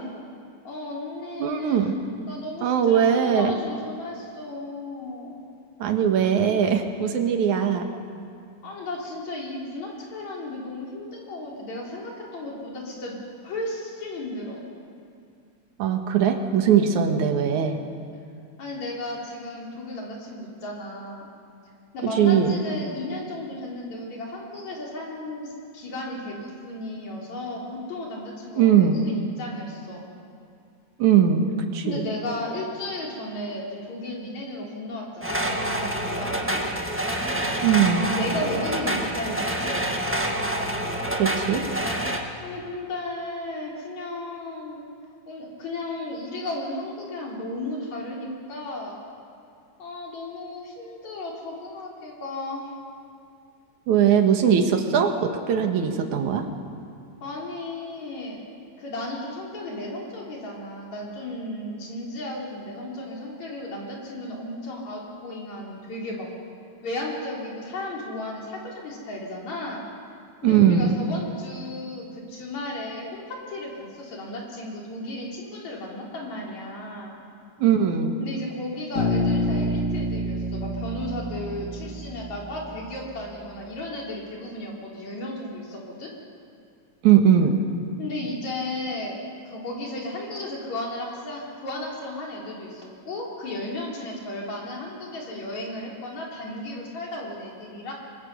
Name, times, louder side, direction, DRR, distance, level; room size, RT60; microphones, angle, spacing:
voice 1, 0.6-1.9 2.3-5.4 8.6-13.2 13.4-14.6 18.6-21.3 21.9-30.0 31.8-36.7 38.0-39.7 42.4-44.9 45.3-49.0 49.8-52.7 57.2-58.4 58.8-66.3 66.8-69.8 70.4-77.1 78.2-86.1 88.0-97.9, left 1 dB, 70° left, -2 dB, 5.1 m, -34 dB
voice 2, 1.4-1.9 2.6-3.6 5.8-7.9 15.8-17.8 22.2-22.6 28.6-28.9 31.0-31.4 31.7-32.0 37.6-38.0 41.1-41.6 53.9-56.5 70.4-70.9 77.6-78.2 87.0-87.6, right 8 dB, 80° right, 5 dB, 2.9 m, -20 dB
sound 1, 35.2-42.2, right 1 dB, 10° right, 0.9 m, -27 dB
Bass guitar, 79.0-83.0, left 1 dB, 30° left, 3.6 m, -27 dB
24.0 x 22.0 x 6.9 m, 2.4 s
omnidirectional pair, 3.3 m